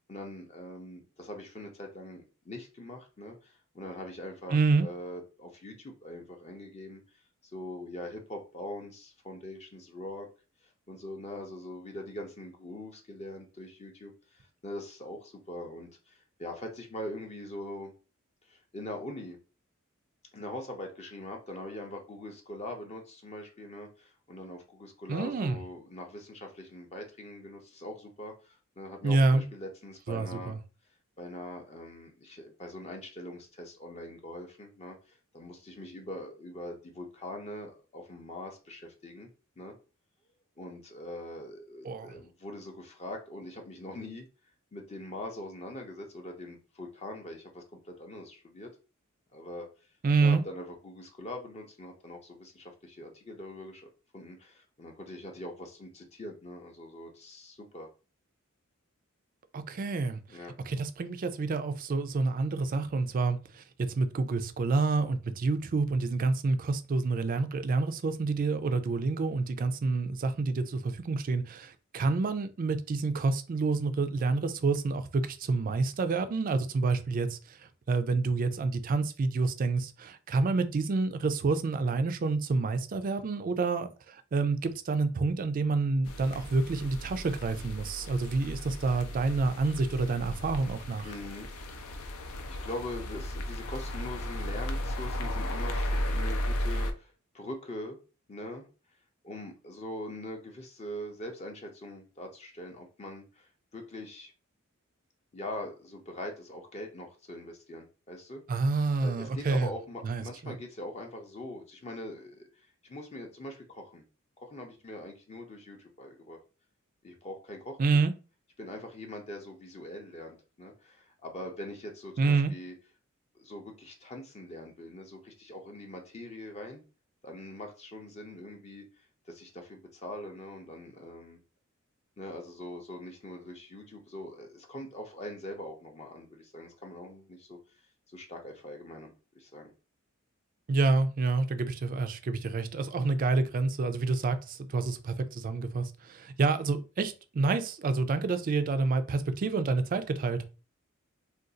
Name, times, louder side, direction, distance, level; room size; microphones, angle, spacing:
voice 1, 0.0-7.0 7.5-10.3 10.6-17.9 18.5-19.4 20.3-30.5 31.2-39.3 39.6-39.7 40.6-44.3 44.7-48.7 49.3-49.7 50.2-53.9 54.1-57.9 60.3-60.5 91.0-92.0 92.5-98.0 98.3-98.6 99.2-104.3 105.3-108.4 109.0-112.5 112.8-114.0 114.4-116.4 117.0-117.8 118.6-122.7 123.3-126.8 127.2-131.4 132.2-137.6 138.1-139.7, left 1 dB, 30° left, 0.5 m, -42 dB
voice 2, 4.5-4.9 25.1-25.6 29.0-29.4 30.1-30.6 41.8-42.2 50.0-50.4 59.5-60.2 60.7-77.6 77.9-91.1 108.5-109.7 110.0-110.6 117.8-118.1 122.2-122.5 140.7-150.4, right 3 dB, 40° right, 0.4 m, -28 dB
sound 1, 86.0-96.9, equal, 85° left, 0.5 m, -35 dB
2.5 x 2.3 x 3.8 m
head